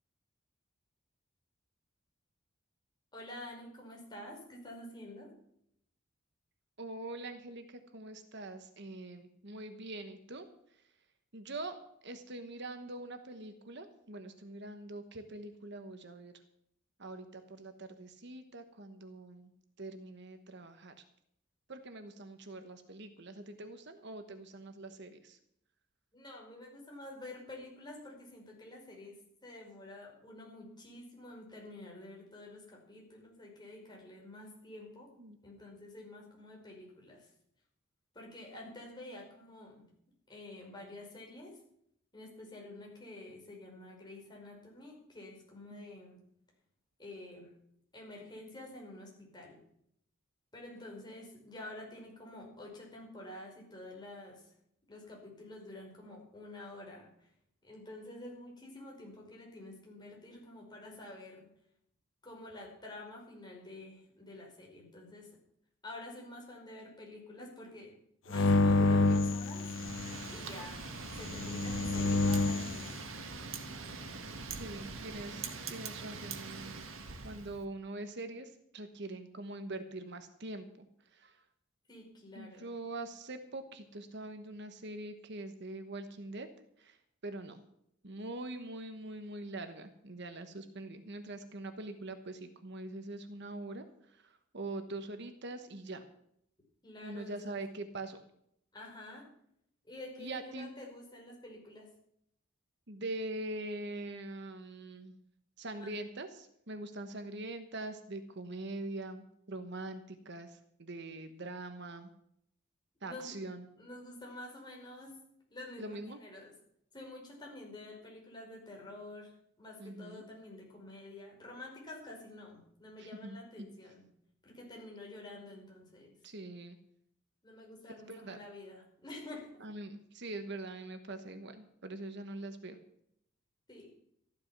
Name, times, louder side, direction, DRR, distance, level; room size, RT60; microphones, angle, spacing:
voice 1, 3.1-5.3 26.1-35.1 35.4-37.3 38.1-39.9 40.3-41.6 42.1-46.2 47.0-47.6 47.9-49.6 50.5-54.5 54.9-57.3 57.6-61.5 62.2-65.4 65.8-68.0 68.2-69.7 70.3-73.0 81.9-82.8 96.8-97.6 98.7-99.3 99.8-101.9 105.8-105.9 113.0-113.4 113.8-115.2 115.5-116.5 116.9-124.0 124.4-126.1 127.4-129.5 133.7-133.9, left 1 dB, 20° left, -1 dB, 5.2 m, -49 dB
voice 2, 6.8-10.5 11.3-11.8 12.0-16.3 17.0-19.5 19.8-21.0 21.7-25.4 35.2-35.4 45.7-45.9 74.5-76.9 77.2-80.9 81.1-81.4 82.3-86.5 86.8-87.0 87.2-87.6 88.0-96.0 97.0-98.2 100.2-100.7 102.9-105.2 105.6-112.1 113.0-113.6 115.8-116.2 119.8-120.2 123.0-123.4 126.2-126.8 128.1-128.4 129.6-132.8, right 2 dB, 55° right, 8 dB, 1.2 m, -43 dB
sound 1, 68.3-70.3 71.3-72.8, left 2 dB, 60° left, 0.7 m, -28 dB
Wind, 69.5-77.6, right 4 dB, 75° right, 1.6 m, -43 dB
14.5 x 11.5 x 6.0 m, 0.71 s
head